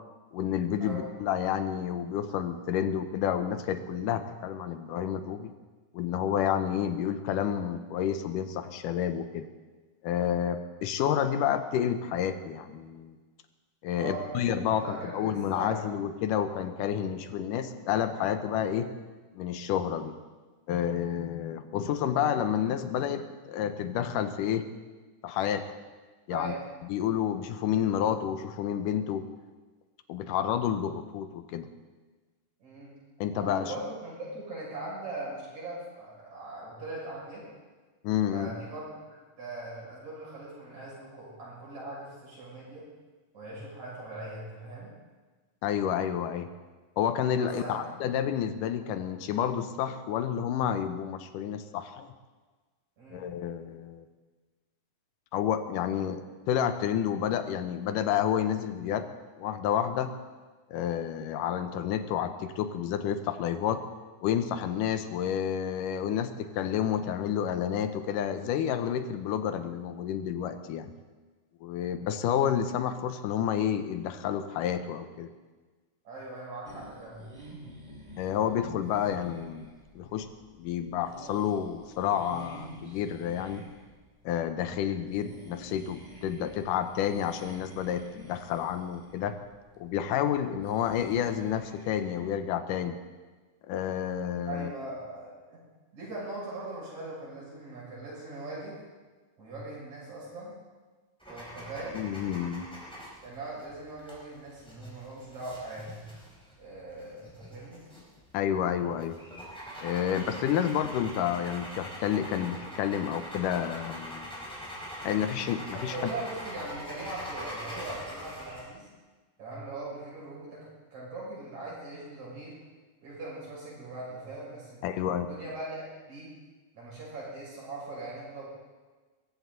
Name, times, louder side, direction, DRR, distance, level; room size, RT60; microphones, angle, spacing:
voice 1, 0.3-5.5 5.9-9.5 10.0-13.2 13.8-18.9 19.3-20.2 20.7-24.7 25.2-25.6 26.3-26.5 26.9-29.3 30.1-31.7 33.2-33.7 38.0-38.5 45.6-46.5 47.0-52.1 53.1-54.1 55.3-59.1 59.4-60.1 60.7-63.8 64.2-70.9 71.6-75.3 78.2-80.3 80.6-83.6 84.3-89.4 89.8-93.0 93.7-94.7 101.9-102.7 108.3-109.2 109.8-114.3 115.0-116.0 124.8-125.3, left 9 dB, 85° left, 10 dB, 2.4 m, -30 dB
voice 2, 14.0-15.8 26.3-26.6 32.6-32.9 33.3-37.5 38.3-42.8 43.3-44.9 47.4-47.9 53.0-53.3 64.6-64.8 71.7-71.9 76.0-77.2 94.5-95.6 95.9-98.8 99.4-100.5 101.2-102.0 103.2-106.0 106.6-107.8 115.9-118.9 119.4-122.5 123.0-126.3 126.7-128.5, right 2 dB, 60° right, -6 dB, 8.0 m, -40 dB
sound 1, 76.6-92.4, right 1 dB, 15° right, 2.1 m, -50 dB
sound 2, 101.2-118.7, equal, ahead, 4.6 m, -43 dB
22.0 x 15.5 x 4.1 m, 1.3 s
omnidirectional pair, 3.7 m